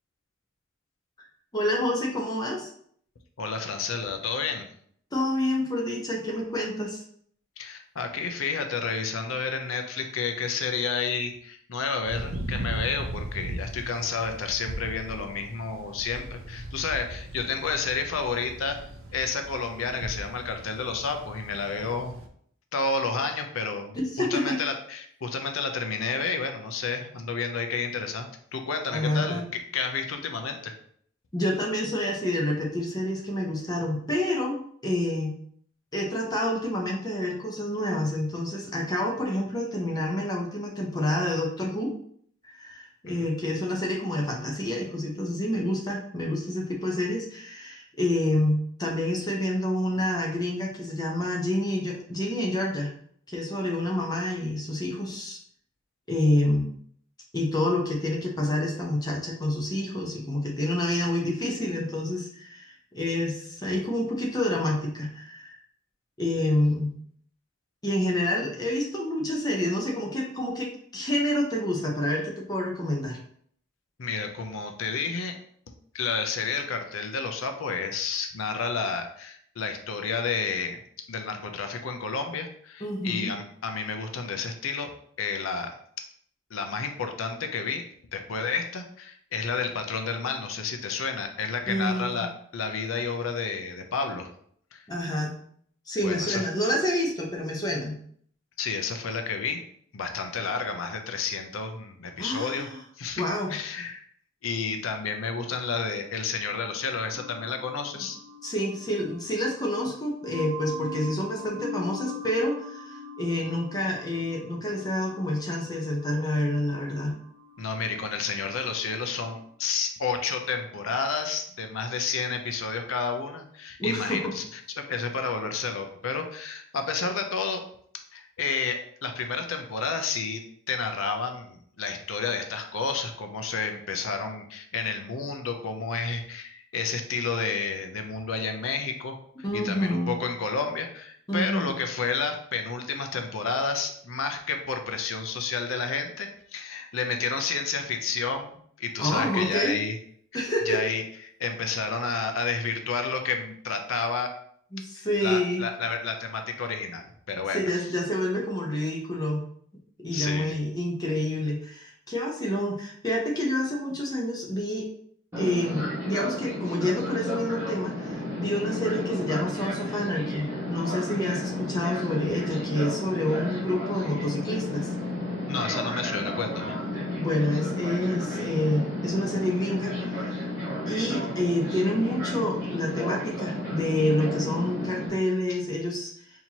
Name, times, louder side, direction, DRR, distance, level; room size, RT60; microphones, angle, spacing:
voice 1, 1.5-2.7 5.1-7.0 24.0-24.6 28.9-29.4 31.3-35.4 35.9-41.9 42.5-52.9 53.3-55.4 56.1-56.7 57.3-65.6 66.2-66.9 67.8-73.2 82.8-83.3 91.7-92.3 94.9-95.3 95.9-98.0 102.2-102.8 103.2-103.6 107.9-108.1 108.4-117.1 123.8-124.3 139.4-140.2 141.3-141.8 149.0-149.7 150.3-150.8 154.7-155.7 157.5-159.4 160.0-164.9 165.4-174.9 177.1-180.5 180.9-186.1, left 1 dB, 20° left, -1 dB, 0.8 m, -28 dB
voice 2, 3.4-4.7 7.6-18.8 19.1-22.2 22.7-29.4 29.7-30.7 43.0-43.3 74.0-75.4 75.9-80.8 81.1-84.9 85.2-85.7 86.5-87.8 88.1-94.3 94.7-94.8 96.0-96.4 98.6-99.6 99.9-102.7 103.0-103.2 103.5-104.0 104.4-108.2 117.6-127.6 128.1-130.4 130.7-139.1 139.5-150.0 150.3-151.0 151.4-154.3 155.0-157.6 160.1-160.6 175.5-176.8 185.5-185.6, left 5 dB, 80° left, 6 dB, 0.5 m, -30 dB
sound 1, 12.1-22.3, right 1 dB, 80° right, 0.5 m, -38 dB
sound 2, 107.1-119.4, left 1 dB, 60° right, 0.9 m, -43 dB
Fixed-wing aircraft airplane, 165.3-185.1, left 2 dB, 10° right, 1.4 m, -32 dB
4.4 x 2.8 x 2.8 m, 0.63 s
head